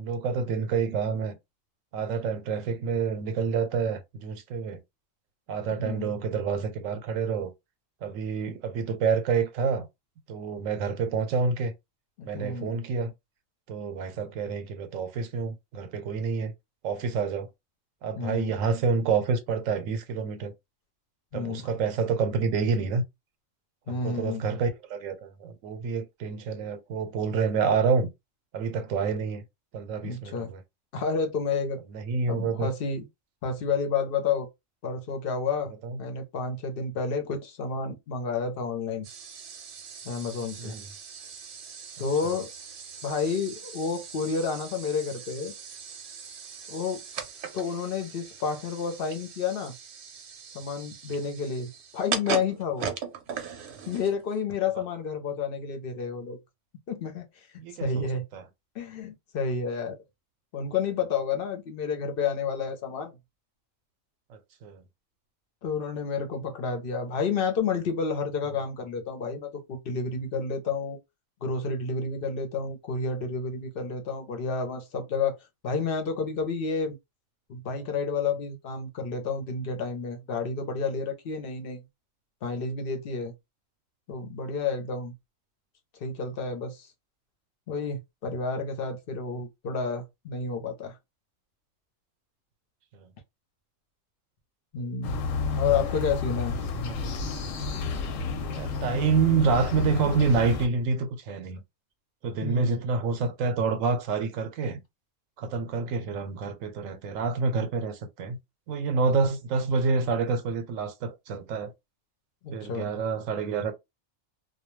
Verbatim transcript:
हम लोगों का तो दिन का ही काम है। आधा टाइम ट्रैफिक में निकल जाता है जूझते हुए, आधा टाइम हम्म। लोगों के दरवाजे के बाहर खड़े रहो। अभी अभी दोपहर का एक था, तो मैं घर पे पहुंचा उनके, मैंने हम्म। फ़ोन किया, तो भाई साहब कह रहे हैं कि मैं तो ऑफिस में हूँ, घर पे कोई नहीं है, ऑफिस आ जाओ। अब भाई हम्म। यहाँ से उनका ऑफिस पड़ता है बीस किलोमीटर, तब हम्म। उसका पैसा तो कंपनी देगी नहीं ना। हमको तो बस घर का हम्म। ही बोला गया था। अब वो भी एक टेंशन है, अब वो बोल रहे हैं मैं आ रहा हूँ, अभी तक तो आए नहीं है, पंद्रह बीस अच्छा। मिनट हो गए। अरे तुम्हें एक अब नहीं अब होगा तो। हंसी हंसी वाली बात बताओ। परसों क्या हुआ, बताओ। मैंने पाँच छः दिन पहले कुछ सामान मंगाया था ऑनलाइन, अमेजोन से। हम्म। अच्छा। तो भाई वो कुरियर आना था मेरे घर पे। वो तो उन्होंने जिस पार्टनर को असाइन किया ना सामान देने के लिए, भाई मैं ही था वो। मेरे को ही मेरा सामान घर पहुंचाने के लिए दे रहे हो लोग। मैं ये कैसे सही हो है। सकता है? सही है यार। उनको नहीं पता होगा ना कि मेरे घर पे आने वाला है सामान। अच्छा। तो उन्होंने मेरे को पकड़ा दिया। भाई मैं तो मल्टीपल हर जगह काम कर लेता हूँ भाई। मैं तो फूड डिलीवरी भी कर लेता हूँ, ग्रोसरी डिलीवरी भी कर लेता हूँ, कुरियर डिलीवरी भी कर लेता हूँ, बढ़िया मस्त सब जगह। भाई मैं तो कभी कभी ये बाइक राइड वाला भी काम कर लेता हूँ दिन के टाइम में। गाड़ी तो बढ़िया ले रखी है, नई नई, माइलेज भी देती है, तो बढ़िया है एकदम, सही चलता है। बस वही परिवार के साथ फिर वो थोड़ा नहीं हो पाता। अच्छा। हम्म, और आपका क्या सीन है? टाइम रात में देखो, अपनी नाइट डिलीवरी तो कुछ है नहीं, तो दिन में हम्म। जितना हो सकता है दौड़ भाग सारी करके खत्म करके फिर हम घर पे तो रहते हैं, रात में घर पे रह सकते हैं। वो ये नौ दस दस बजे, साढ़े दस बजे तो लास्ट तक चलता है। फिर अच्छा। ग्यारह साढ़े ग्यारह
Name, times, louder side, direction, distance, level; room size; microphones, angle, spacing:
voice 1, 0.0-1.4 1.9-4.8 5.5-7.5 8.0-9.9 10.3-11.7 12.2-13.1 13.7-16.5 16.8-17.5 18.0-20.5 21.3-23.0 23.9-28.1 28.5-29.4 29.7-30.6 31.9-32.7 35.8-36.0 40.6-40.9 57.6-58.1 58.3-58.4 64.6-64.8 92.9-93.1 96.8-97.1 98.5-101.6 102.2-104.8 105.4-108.4 108.7-111.7 112.5-113.7, right 5 dB, 85° right, 1.0 m, -28 dB
voice 2, 5.7-6.1 12.2-12.8 18.1-18.6 21.3-21.7 23.9-24.5 30.0-30.5 30.9-31.8 32.3-33.1 33.4-34.5 34.8-35.7 36.0-39.1 40.0-40.7 42.0-42.5 43.0-45.5 46.7-47.0 47.5-49.7 50.5-52.9 53.9-56.4 56.9-57.3 57.8-58.2 58.7-60.0 60.5-63.2 65.6-71.0 71.4-75.4 75.6-77.0 77.5-81.8 82.4-83.3 84.1-85.1 86.0-86.9 87.7-91.0 94.7-95.2 95.5-96.6 102.4-102.8 112.4-112.9, left 5 dB, 55° left, 0.7 m, -30 dB
sound 1, 39.0-54.4, right 7 dB, 65° right, 0.8 m, -39 dB
sound 2, 95.0-100.7, left 4 dB, 85° left, 1.0 m, -31 dB
2.2 x 2.2 x 3.0 m
omnidirectional pair, 1.3 m